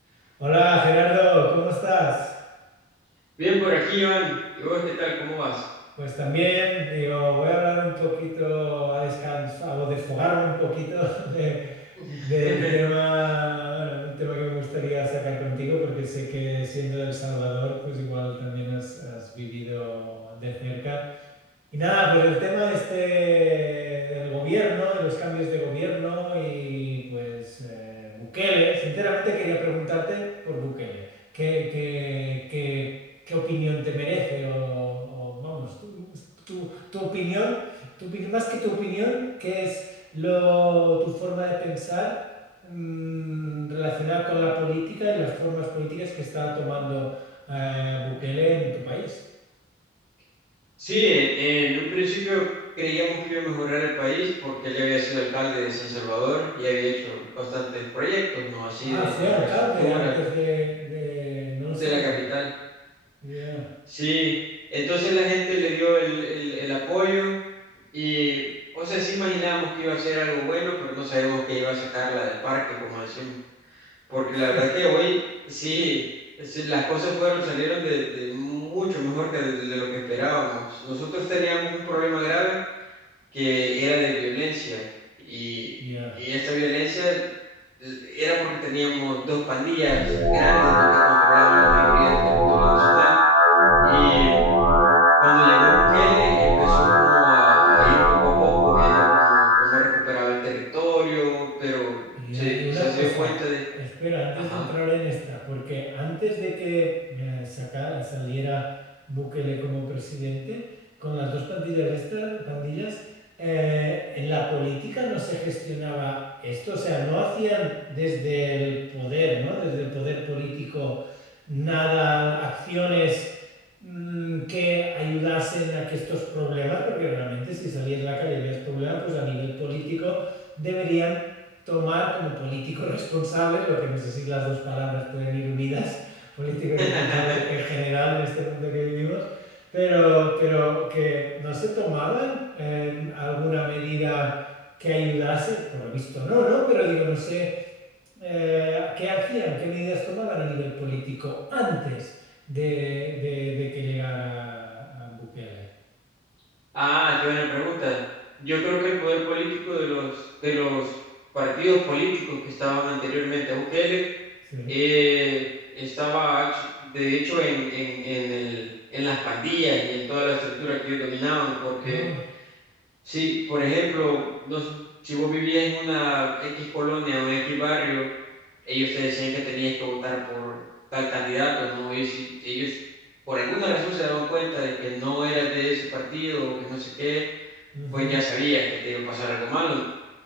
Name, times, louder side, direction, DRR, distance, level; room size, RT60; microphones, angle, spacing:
voice 1, 0.4-2.3 6.0-11.8 12.2-21.1 21.7-31.0 31.3-32.9 33.3-36.2 36.5-37.6 38.0-39.8 40.1-42.2 42.6-47.2 47.5-49.2 58.8-62.2 63.2-63.7 74.5-74.6 85.8-86.2 102.2-103.4 103.7-108.7 109.1-110.6 111.0-113.0 113.4-121.0 121.5-123.2 123.8-130.3 130.6-131.2 131.7-139.3 139.7-144.3 144.8-147.5 148.2-152.1 152.5-155.6 164.5-164.7 171.8-172.2 187.7-188.2, equal, 50° right, -4 dB, 0.6 m, -26 dB
voice 2, 3.4-5.6 11.9-12.9 50.8-52.4 52.8-59.3 59.8-60.1 61.7-62.5 63.3-63.4 63.9-64.3 64.7-67.3 67.9-68.5 68.7-73.3 74.1-75.2 75.5-76.0 76.4-82.6 83.3-84.8 85.2-85.7 86.1-87.3 87.8-93.1 93.8-94.4 95.2-103.6 104.4-104.6 136.8-137.7 156.7-158.0 158.4-160.9 161.3-164.0 164.7-165.4 165.7-172.0 173.0-178.0 178.7-180.6 180.9-182.7 183.3-187.2 187.9-189.8, equal, 15° right, -15 dB, 1.0 m, -25 dB
sound 1, 89.9-99.9, equal, 10° left, 0.8 m, -17 dB
2.3 x 2.3 x 2.6 m, 1.1 s
head